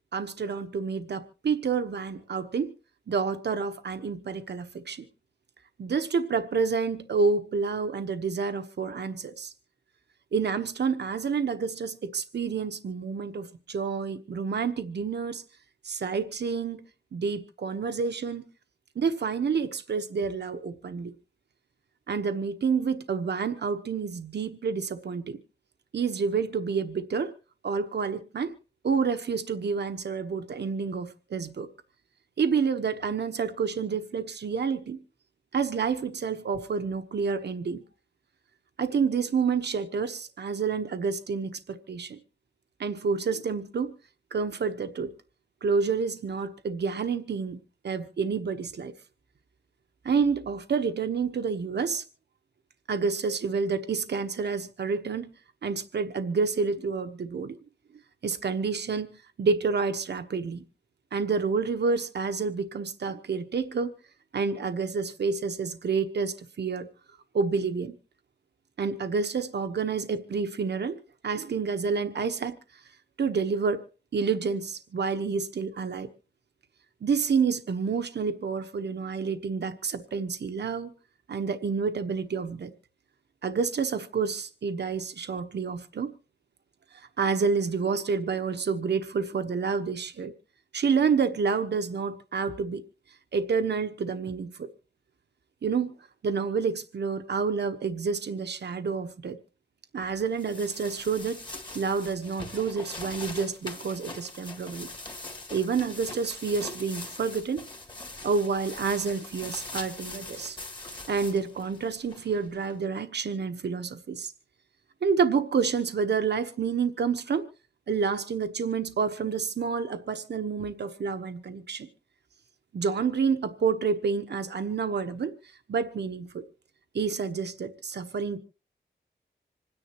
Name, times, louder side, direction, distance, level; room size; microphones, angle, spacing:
voice 1, 0.1-2.7 3.1-5.1 5.8-9.5 10.3-15.4 15.8-16.8 17.1-18.4 18.9-21.1 22.1-25.4 25.9-27.3 27.6-28.6 28.8-31.7 32.4-35.0 35.5-37.8 38.8-42.2 42.8-43.9 44.3-45.1 45.6-48.9 50.0-52.0 52.9-55.3 55.6-57.6 58.2-60.7 61.1-63.9 64.3-66.9 67.3-67.9 68.8-71.0 71.2-72.6 73.2-73.8 74.1-76.1 77.0-80.9 81.3-82.7 83.4-86.1 87.2-90.3 90.7-92.8 93.3-94.7 95.6-95.9 96.2-99.4 99.9-101.4 101.7-104.9 105.5-107.6 108.2-110.6 111.1-114.3 115.0-117.5 117.9-121.9 122.7-125.3 125.7-126.4 126.9-128.4, right 5 dB, 65° right, 1.2 m, -29 dB
sound 1, 100.2-112.7, left 2 dB, 25° left, 1.7 m, -42 dB
26.5 x 10.0 x 3.0 m
wide cardioid pair, 165°, 19 cm